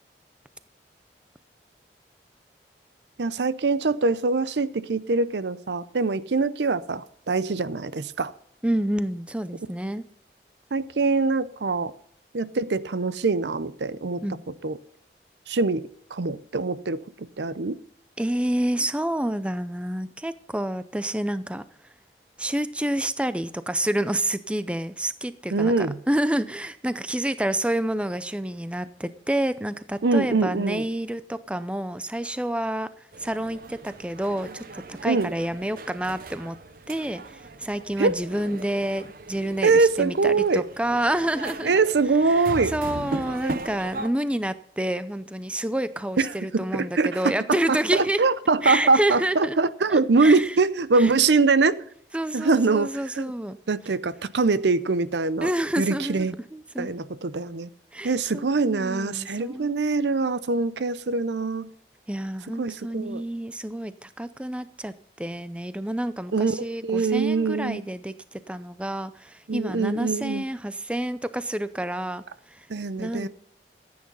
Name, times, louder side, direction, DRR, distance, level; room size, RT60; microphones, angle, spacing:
voice 1, 3.2-8.3 10.7-11.9 12.3-14.2 14.6-14.8 15.5-17.0 17.4-17.8 25.5-26.0 30.0-30.8 35.1-35.3 38.0-38.1 39.6-40.6 41.6-42.7 46.2-51.8 52.3-53.3 53.7-55.5 55.8-56.4 56.8-57.7 58.0-61.7 62.6-63.2 66.3-66.6 66.8-67.8 69.5-70.4 72.7-73.3, right 3 dB, 85° right, 16 dB, 0.6 m, -23 dB
voice 2, 8.6-10.0 14.2-14.4 18.2-21.6 22.4-32.9 33.2-36.6 36.9-41.8 42.3-48.2 48.6-49.6 49.9-50.5 51.0-51.1 52.1-53.6 55.4-56.9 57.9-59.9 62.1-72.7 73.0-73.3, right 1 dB, 5° right, 13 dB, 0.5 m, -29 dB
sound 1, 33.1-44.1, right 2 dB, 50° right, 0.7 m, -38 dB
14.0 x 8.8 x 5.4 m, 0.67 s
head